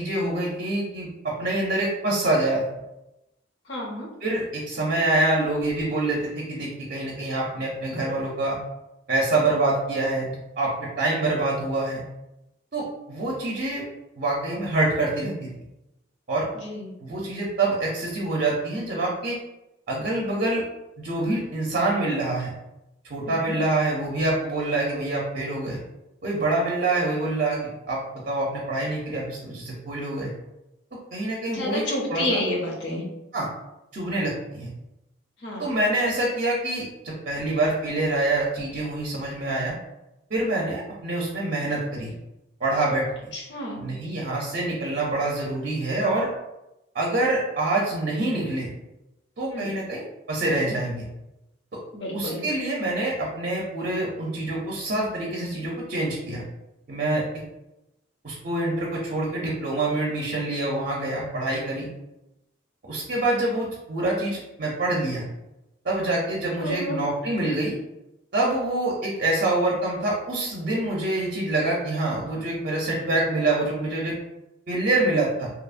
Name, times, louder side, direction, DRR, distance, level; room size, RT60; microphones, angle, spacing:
voice 1, 0.0-2.6 4.2-8.6 9.1-12.0 12.7-13.8 14.2-15.5 16.3-16.5 17.0-19.4 19.9-20.6 21.0-22.5 23.1-25.8 26.2-27.6 27.9-28.0 28.3-30.3 31.1-31.8 32.1-32.3 33.3-33.5 33.9-34.7 35.6-39.7 40.3-42.1 42.6-43.0 43.8-46.3 46.9-48.7 49.4-50.0 50.3-51.1 52.1-56.4 56.9-57.2 58.2-61.9 62.9-65.2 65.8-67.7 68.3-74.2 74.7-75.5, right 2 dB, 45° right, -4 dB, 0.5 m, -26 dB
voice 2, 3.7-4.1 16.5-17.0 23.2-23.6 31.5-33.0 35.4-35.7 43.3-43.8 49.5-49.7 51.9-52.4 66.6-67.0, left 1 dB, 60° left, -2 dB, 0.7 m, -30 dB
2.8 x 2.0 x 2.4 m, 0.93 s
head